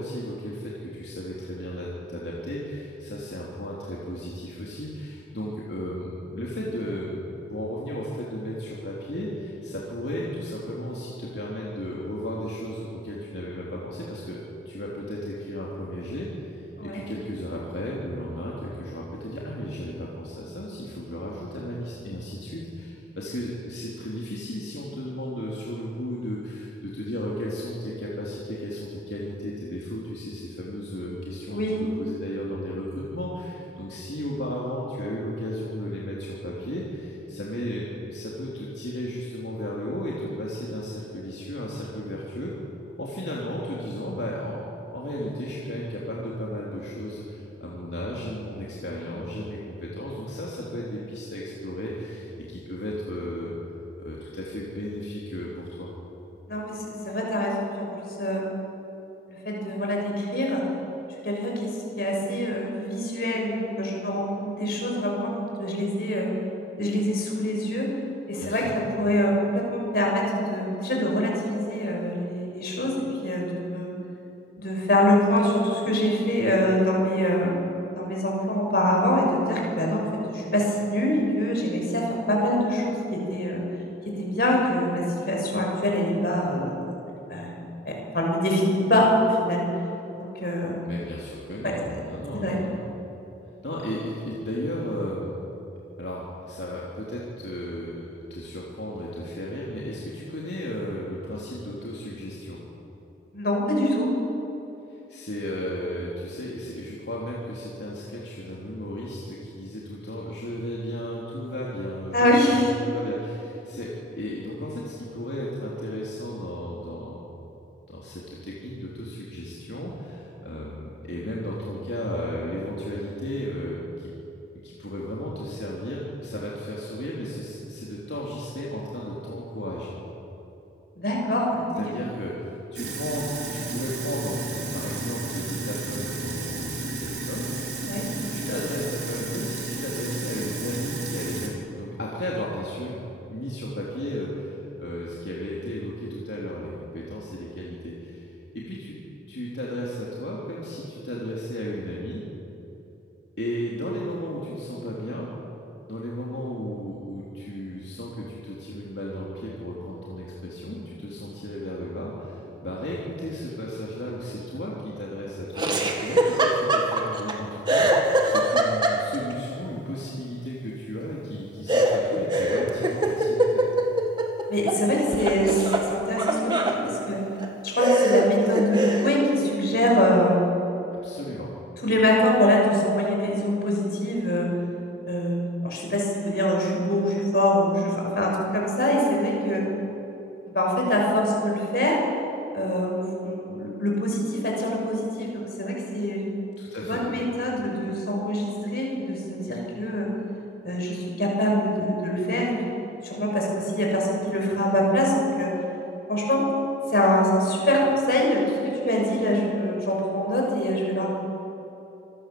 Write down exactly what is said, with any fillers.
Aussi, donc le fait que tu savais très bien t'adapter, ça c'est un point très positif aussi. Donc euh, le fait de, pour en revenir au fait de mettre sur papier, ça pourrait tout simplement aussi te permettre de revoir des choses auxquelles tu n'avais pas pensé, parce que tu vas peut-être écrire un premier jet, et puis quelques heures après, le lendemain, quelques jours après, te dire ah mais j'avais pas pensé à ça aussi, il faut que je le rajoute à ma liste, et ainsi de suite. Parce que c'est très difficile si on te demande sur le coup de, de te dire quelles sont tes capacités, quelles sont tes qualités, tes défauts, tu sais, ces fameuses questions oui. qu'on peut poser d'ailleurs dans des recrutements. Donc si auparavant tu as eu l'occasion de les mettre sur papier, ça, met, ça peut te tirer justement vers le haut et te passer d'un cercle vicieux à un cercle vertueux, en finalement te disant, bah, en, en réalité je suis quand même capable de pas mal de choses à mon âge, à mon expérience, j'ai mes compétences. Donc ça, ça peut être des pistes à explorer et qui peuvent être euh, euh, tout à fait bénéfiques pour toi. Non, mais c'est vrai, tu as raison. En plus, euh, le fait de voilà, d'écrire, je suis quelqu'un qui, qui est assez euh, visuel. Je me rends compte des choses vraiment quand je les ai, euh, je les ai sous les yeux. Et c'est vrai que ça pourrait euh, complètement me permettre de, déjà de relativiser euh, les, les choses et puis euh, de, de faire le point sur tout ce que j'ai fait euh, dans mes, euh, dans mes emplois auparavant et de me dire que bah non, en fait, je suis pas si nulle et que j'ai réussi à faire pas mal de choses qui étaient, euh, qui étaient bien, que ma situation actuelle, elle n'est pas, euh, elle, enfin, elle ne me définit pas au final. Donc, euh, Mais bien sûr que ouais, c'est vrai. Non, et, et d'ailleurs, euh, alors ça va peut-être te, te surprendre et te faire rire, mais est-ce que tu connais euh, le principe d'autosuggestion? Non, pas du tout. C'est, euh, tu sais, c'est, je crois même que c'était un sketch d'un humoriste qui disait tout le temps « je vais bien, tout va bien ». Ah oui. Et donc en fait, ce qui pourrait être intéressant dans, dans, dans cette technique d'autosuggestion, euh, et même dans ton cas, euh, l'éventualité euh, qui, qui pourrait vraiment te servir, ça va te faire sourire, mais c'est, c'est de t'enregistrer en train de t'encourager. D'accord. C'est-à-dire que tu prends, tu pourrais prendre par exemple cette étape de téléphone, ouais. Tu t'adresses comme si tu t'adressais à une amie qui avait, après avoir bien sûr mis sur papier euh, euh, ce qui avait été évoqué tout à l'heure, les compétences et les qualités. Et puis tu, tu t'adresses à toi comme si tu t'adressais à une amie, et dans les moments où tu ne te sens pas bien, dans les moments où, où tu sens que tu te tires une balle dans le pied pour reprendre ton expression, tu te sens tiré vers le bas, bah réécoutez ce passage-là où c'est toi qui t'adresses à toi. C'est une solution, une possibilité que tu as qui, qui s'appelle. Mais c'est vrai que c'est, c'est intéressant ce que tu dis, parce que je crois que c'est la méthode de Coué qui suggère euh, Absolument. tous les matins voilà, de s'envoyer des ondes positives. Euh, euh, alors je ne sais pas si ça veut dire je suis beau, je suis fort, ou je fais un truc comme ça, et c'est vrai que bah, en fait, à force de le faire, euh, le positif attire le positif. Donc c'est vrai que c'est une bonne méthode de s'enregistrer, de se dire que euh, je suis capable de, de le faire, sûrement parce que s'il n'y a personne qui le fera à ma place. Donc euh, franchement, c'est un, c'est un super conseil. Tout ce que tu as dit, là, je, j'en prends note et je vais voir.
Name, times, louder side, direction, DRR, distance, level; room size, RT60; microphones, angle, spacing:
voice 1, 0.0-14.4 14.6-42.5 43.0-44.6 44.9-53.5 54.0-55.9 68.4-68.7 90.8-92.8 93.6-95.4 96.0-102.6 105.1-117.2 117.9-124.1 124.6-129.9 131.8-134.4 134.7-137.5 138.3-142.9 143.3-149.0 149.3-152.2 153.4-155.3 155.9-173.7 181.0-181.5 196.6-197.0, equal, 75° left, -4 dB, 3.3 m, -34 dB
voice 2, 31.5-31.8 56.5-57.9 58.2-58.4 59.3-60.6 61.2-66.3 66.8-67.9 68.3-73.9 74.6-77.6 77.9-83.6 84.0-86.9 87.3-87.6 87.8-89.7 90.2-90.8 91.6-91.7 92.3-92.6 103.3-104.1 112.1-112.7 130.9-131.9 137.8-138.1 174.5-177.2 177.6-180.3 181.8-184.5 185.1-189.7 190.5-192.0 192.5-196.4 196.9-200.1 200.6-202.6 203.0-205.5 206.1-206.4 206.9-211.0, left 1 dB, 60° left, 0 dB, 6.3 m, -24 dB
Sink (filling or washing), 132.8-141.5, right 2 dB, 75° right, 4.2 m, -32 dB
Laughter, 165.6-167.3 167.7-169.3 171.7-174.8 175.1-176.8 177.4-177.5 177.8-179.1, right 1 dB, 25° right, 2.2 m, -23 dB
26.0 x 19.0 x 7.8 m, 3.0 s
head